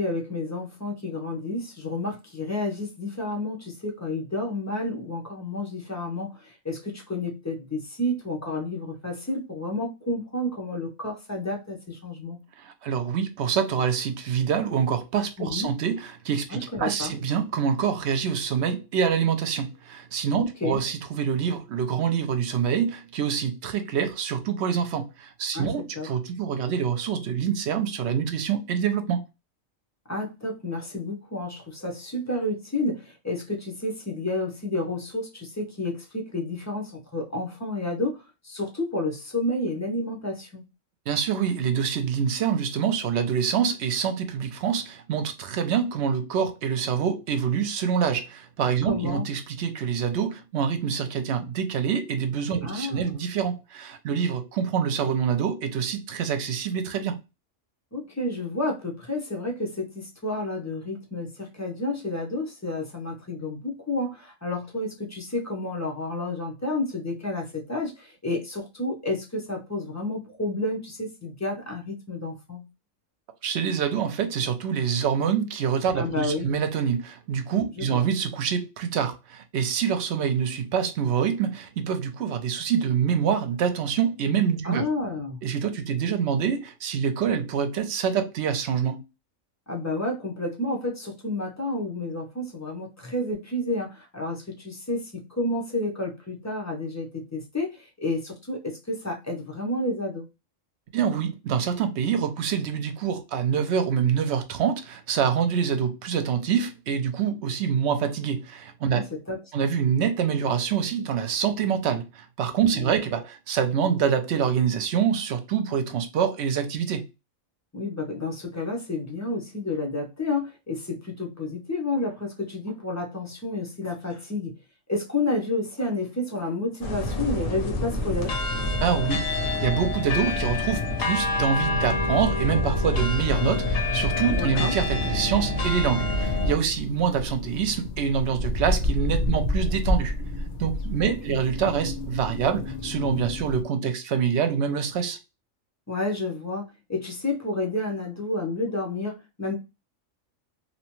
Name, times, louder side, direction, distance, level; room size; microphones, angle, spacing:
voice 1, 0.0-12.4 15.4-15.7 16.5-17.1 20.4-20.8 25.5-25.7 25.9-26.1 30.1-40.6 48.8-49.3 52.6-53.1 57.9-72.6 75.9-76.5 77.8-78.0 84.6-85.4 89.7-100.2 108.9-109.6 112.7-113.0 117.7-124.5 124.9-128.3 134.3-134.8 141.0-141.4 145.9-149.5, left 2 dB, 25° left, 0.3 m, -30 dB
voice 2, 12.6-29.2 41.1-57.2 73.4-84.9 85.4-89.0 100.9-109.0 109.5-117.1 128.8-140.1 140.6-145.2, right 7 dB, 65° right, 0.8 m, -26 dB
sound 1, 126.8-136.5, left 2 dB, 80° left, 1.1 m, -26 dB
sound 2, 136.1-143.6, left 1 dB, 65° left, 0.7 m, -30 dB
2.9 x 2.1 x 2.9 m
omnidirectional pair, 1.4 m